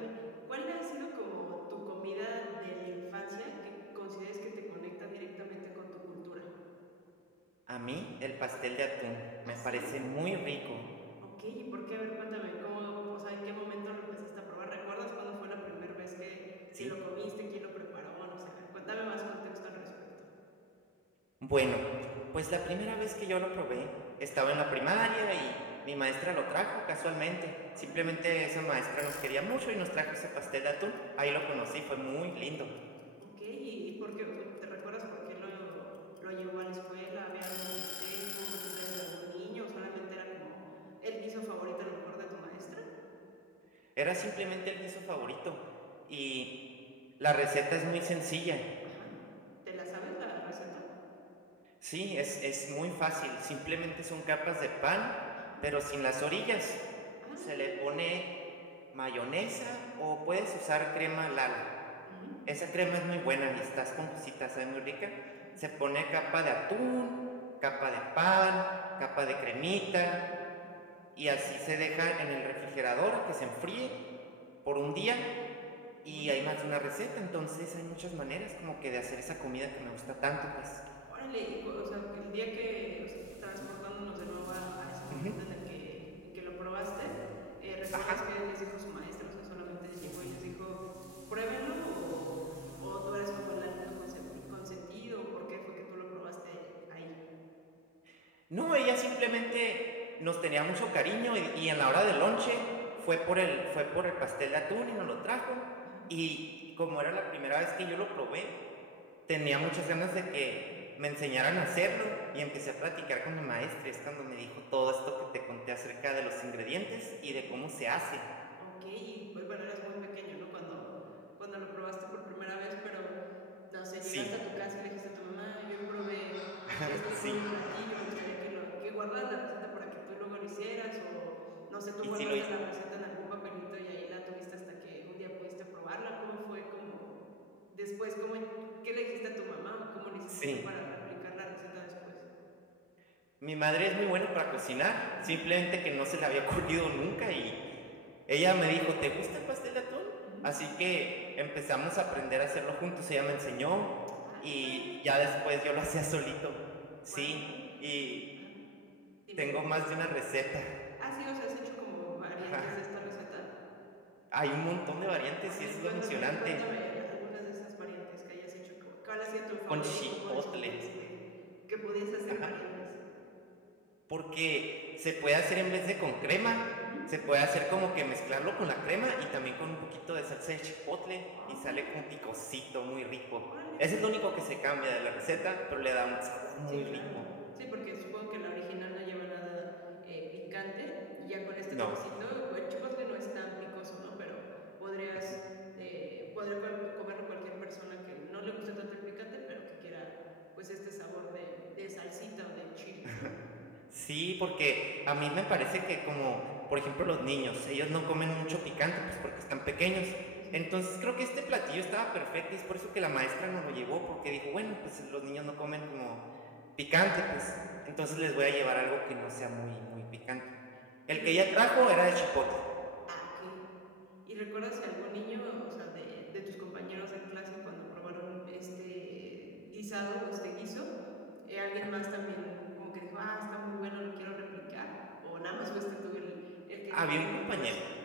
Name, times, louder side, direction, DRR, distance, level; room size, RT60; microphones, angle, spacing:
voice 1, 0.0-6.5 9.4-9.9 11.2-16.4 16.8-19.9 24.3-24.5 27.7-28.1 30.1-30.2 31.5-31.6 33.4-35.9 36.2-40.6 41.0-42.8 48.8-49.1 49.6-50.8 55.4-55.6 57.2-57.7 62.1-62.4 65.5-65.6 71.3-71.4 76.1-76.3 81.0-86.1 86.3-87.1 87.6-90.8 91.3-92.4 92.8-97.1 101.9-102.1 105.8-106.0 117.3-117.4 118.6-120.9 121.4-123.4 123.7-126.3 126.8-131.3 131.7-137.1 137.7-138.5 138.8-142.2 145.1-145.3 150.2-150.5 154.2-155.0 157.1-157.6 158.4-158.5 159.3-159.6 161.0-163.4 165.5-171.2 171.7-172.9 176.8-177.0 181.3-181.9 183.5-183.9 185.2-185.3 186.7-187.3 187.6-189.7 190.0-190.9 191.2-194.4 194.8-195.4 195.7-200.1 200.6-203.3 208.8-209.2 210.4-210.7 217.4-217.6 221.1-221.3 223.1-223.6 224.3-230.9 231.4-234.9 235.2-237.8, right 1 dB, 85° right, -1 dB, 3.4 m, -42 dB
voice 2, 7.7-10.8 16.8-16.9 21.4-21.8 22.3-23.9 24.2-25.6 25.9-32.7 44.0-45.6 46.1-46.5 47.2-48.6 51.8-55.1 55.6-56.8 57.4-58.3 58.9-61.7 62.5-65.1 65.6-67.2 67.6-68.6 69.0-70.2 71.2-73.9 74.7-75.2 76.0-80.7 85.1-85.4 87.9-88.2 98.1-98.2 98.5-99.8 100.2-102.7 103.0-105.6 106.1-106.4 106.8-108.5 109.3-110.6 111.0-118.2 124.1-124.3 126.7-127.0 127.2-127.4 132.2-132.4 140.3-140.6 143.4-147.8 148.3-150.2 150.4-151.1 151.4-153.9 154.4-156.6 157.1-157.4 157.8-158.2 159.4-160.8 162.4-162.7 164.3-166.6 169.7-170.0 170.3-170.7 172.4-172.5 174.1-176.6 177.1-181.2 181.6-183.4 183.8-187.2 191.7-192.0 203.0-203.3 203.9-206.4 206.7-210.1 210.5-216.2 216.8-217.5 217.8-220.4 221.1-222.6 236.9-237.8, right 3 dB, 35° right, 3 dB, 0.8 m, -33 dB
sound 1, 28.9-29.8 30.3-32.1 32.5-32.8 33.2-35.0 35.7-36.9 37.4-39.2, left 6 dB, 40° left, 1.7 m, -43 dB
sound 2, 77.8-94.7, equal, 20° right, 4.0 m, -54 dB
sound 3, 124.5-128.3, left 2 dB, 60° left, 3.1 m, -47 dB
25.5 x 15.0 x 3.6 m, 2.9 s
head